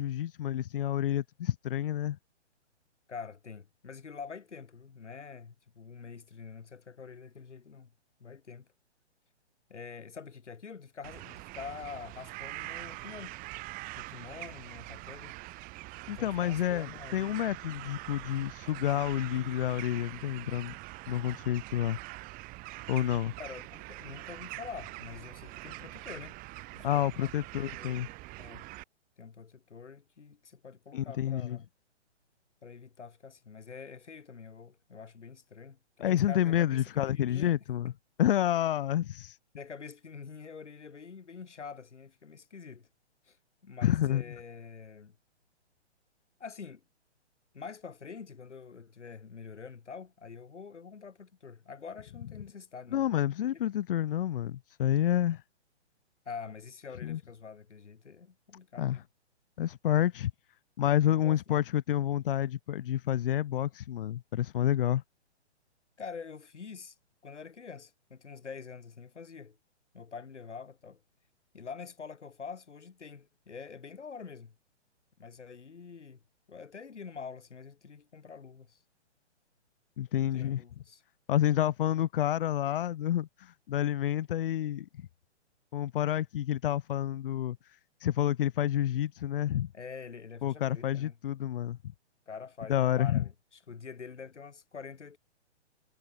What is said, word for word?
jiu-jitsu, mano, eles têm a orelha tudo estranha, né? Cara, tem. Mas aquilo lá vai tempo, viu? Não é tipo um mês treinando que você vai ficar com a orelha daquele jeito, não. Vai tempo. É, sabe o que que é aquilo? De ficar, ras- de ficar raspando no kimono. No kimono, no tatame. Você vai Então, ficar mas é. raspando lá. Tem um método, tipo, de sugar o líquido da orelha, não tem? Pra não acontecer isso lá. Ou não? Cara, eu nunca, nunca ouvi falar, mas eu sei que tem protetor, né? Ah, o protetor tem. É, tem um protetor que, que você pode colocar Entendi. pra, pra evitar ficar assim. Mas é, é feio também, eu, eu acho bem estranho. Porque Aí tem você não cara tem que tem a medo de cabeça ficar daquele pequenininha, jeito, mano? Nossa. tem a cabeça pequenininha e a orelha bem, bem inchada, assim, aí fica meio esquisito. Mas é. Assim, mais pra frente, quando eu eu estiver melhorando e tal, aí eu vou, eu vou comprar protetor. Agora acho que não tem necessidade, não. Não, mano, não precisa de protetor não, mano. Isso aí é. Ah, mas e se a orelha fica zoada daquele jeito é complicado, né? Ah, faz parte. Mas Eu um gosto, né? esporte que eu tenho vontade de pa- de fazer é boxe, mano. Parece mó legal. Cara, eu fiz quando eu era criança. Quando eu tinha uns dez anos, assim, eu fazia. Meu pai me levava e tal. E lá na escola que eu faço, hoje tem. E É, é bem da hora mesmo. Mas aí. Eu até iria numa aula, assim, mas eu teria que comprar luvas. Não tenho Entendi. luvas. Nossa, a gente tava falando do cara lá, do, do Alimenta e vamos parar aqui, que ele tava falando do. Que você falou que ele faz jiu-jitsu, né? É, ele, ele é Pô, o faixa cara faz preta, de né? tudo, mano. O cara Que faz, da não hora. para, velho. Acho que o dia dele deve ter umas quarenta e oito.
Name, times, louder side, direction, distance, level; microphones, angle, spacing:
voice 1, 0.0-2.2 16.1-20.8 21.1-22.0 22.9-23.3 26.8-28.1 30.9-31.6 36.0-37.9 38.2-39.4 43.8-44.2 52.9-55.4 57.0-57.2 58.8-59.0 59.6-60.3 60.8-65.0 80.0-80.6 81.3-85.1 85.7-89.7 90.4-91.8 92.7-93.2, left 11 dB, 50° left, 0.9 m, -29 dB
voice 2, 3.1-7.9 8.2-8.7 9.7-13.4 14.0-15.4 16.1-17.4 23.4-26.4 26.7-27.3 27.7-28.0 28.4-28.7 29.2-31.7 32.6-36.8 37.1-37.5 39.6-42.9 43.3-43.4 43.6-45.2 46.4-46.8 47.5-53.0 56.3-59.0 61.0-61.6 66.0-67.0 67.2-69.6 69.9-71.0 71.5-74.6 75.2-76.2 76.5-78.8 80.2-81.0 89.7-91.2 92.3-95.2, left 5 dB, 80° left, 5.1 m, -46 dB
sound 1, 11.0-28.8, right 22 dB, 25° right, 2.6 m, -44 dB
hypercardioid pair, 140°, 35 cm